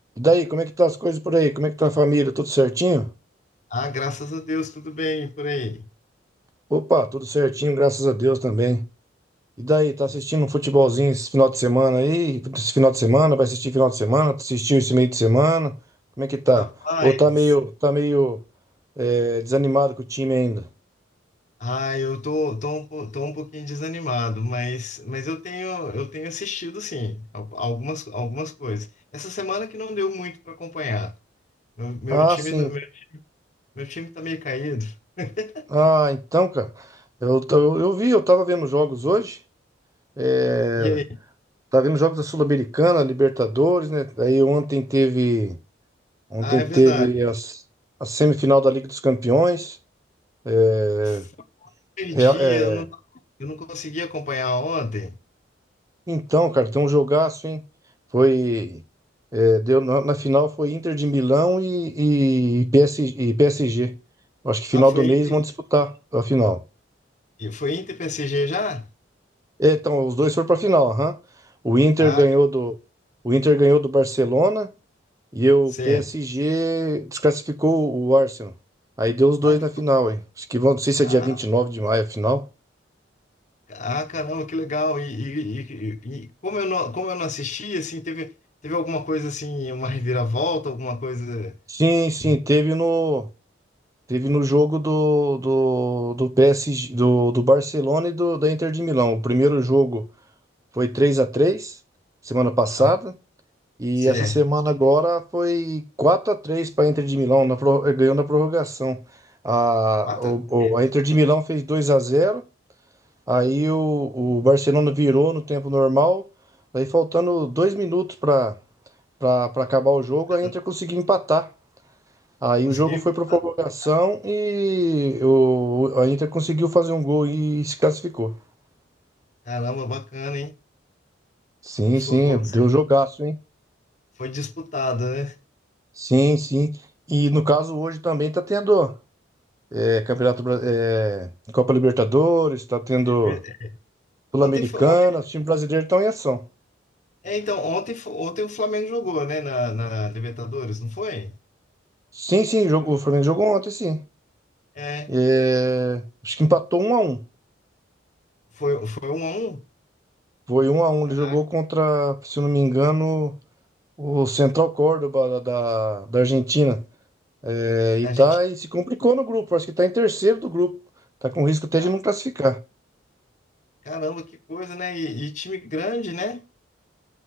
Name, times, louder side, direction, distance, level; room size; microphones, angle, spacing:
voice 1, 0.2-3.1 6.7-8.8 9.6-15.7 16.2-16.7 17.0-18.4 19.0-20.6 32.1-32.7 35.7-36.7 37.2-39.4 40.2-40.9 41.7-45.6 46.3-47.3 48.0-49.8 50.5-51.2 52.1-52.8 56.1-57.6 58.1-58.8 59.3-63.9 64.4-65.4 65.7-66.6 69.6-71.2 71.6-72.8 73.2-74.7 75.3-78.5 79.0-82.4 91.7-93.3 94.1-100.0 100.8-101.7 102.3-103.1 103.8-109.0 109.4-112.4 113.3-116.2 116.7-118.5 119.2-121.5 122.4-128.3 131.6-133.4 136.0-136.7 137.1-138.9 139.7-143.4 144.3-146.4 152.1-154.0 155.1-157.2 160.5-163.3 164.0-166.8 167.4-170.7 171.2-172.6, right 1 dB, 15° right, 0.8 m, -20 dB
voice 2, 3.7-5.9 16.6-17.2 21.6-28.9 29.1-31.1 31.8-33.0 33.8-35.9 40.8-41.1 46.4-47.1 51.6-51.7 52.0-52.9 53.4-55.1 64.7-65.4 67.4-68.9 72.0-72.3 75.7-76.0 79.4-79.6 81.0-81.4 83.7-88.3 88.6-91.5 92.2-92.4 102.8-103.0 104.0-104.4 110.1-110.7 120.4-120.5 122.6-123.0 123.3-123.4 129.5-130.5 131.8-132.6 134.2-135.3 143.1-143.7 144.4-144.9 147.2-151.3 152.8-152.9 154.8-155.1 158.6-159.6 161.2-161.4 168.0-168.3 171.8-171.9 173.8-176.4, left 2 dB, 40° left, 0.9 m, -28 dB
8.2 x 5.9 x 7.7 m
head